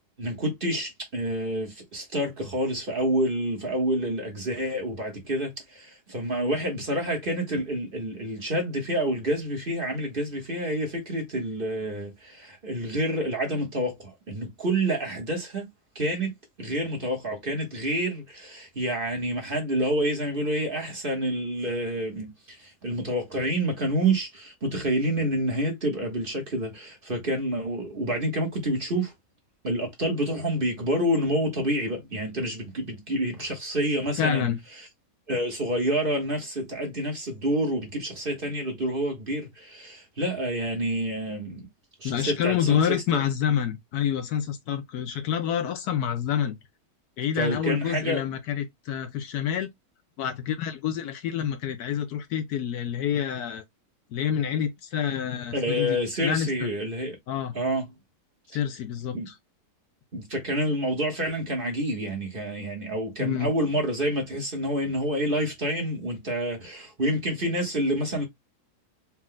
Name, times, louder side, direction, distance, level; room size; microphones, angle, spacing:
voice 1, 0.2-15.7 15.9-29.1 29.6-34.5 34.8-34.9 35.3-41.7 42.0-42.8 43.1-43.2 47.3-48.3 55.5-57.2 57.5-57.9 59.1-59.3 60.1-68.2, right 1 dB, 35° right, 1.2 m, -28 dB
voice 2, 34.2-34.6 42.0-46.6 47.2-49.7 50.2-53.6 54.1-56.7 57.3-57.5 58.5-59.4 63.2-63.5, left 9 dB, 70° left, 1.0 m, -28 dB
4.3 x 2.3 x 3.7 m
omnidirectional pair, 1.8 m